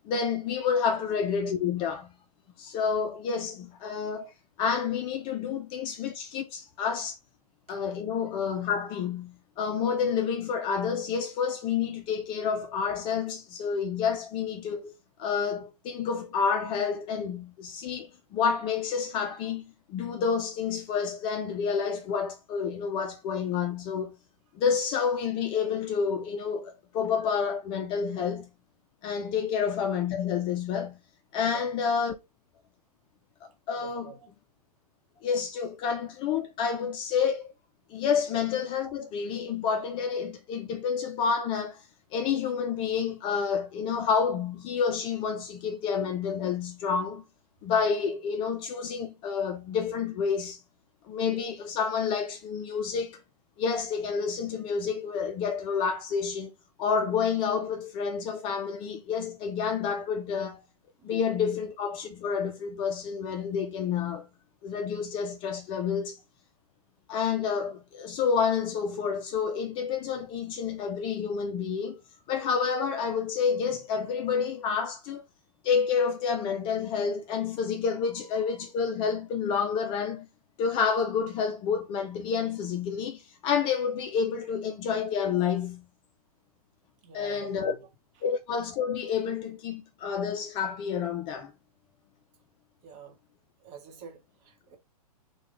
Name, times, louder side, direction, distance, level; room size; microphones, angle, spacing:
voice 1, 0.0-2.1 2.6-7.2 7.7-24.1 24.6-28.5 29.0-31.0 31.3-32.1 33.4-34.1 35.2-37.5 37.9-41.9 42.1-47.2 47.6-50.6 51.1-53.2 53.6-56.5 56.8-60.7 61.0-64.3 64.6-66.2 67.1-72.0 72.3-75.2 75.6-80.3 80.6-85.8 87.1-87.8 88.2-91.5, left 6 dB, 25° left, 0.3 m, -29 dB
voice 2, 33.7-34.3 61.0-61.1 87.0-87.9 92.8-93.2 93.6-94.8, right 6 dB, 35° right, 0.9 m, -47 dB
3.0 x 2.2 x 3.6 m
hypercardioid pair, 120°, 20 cm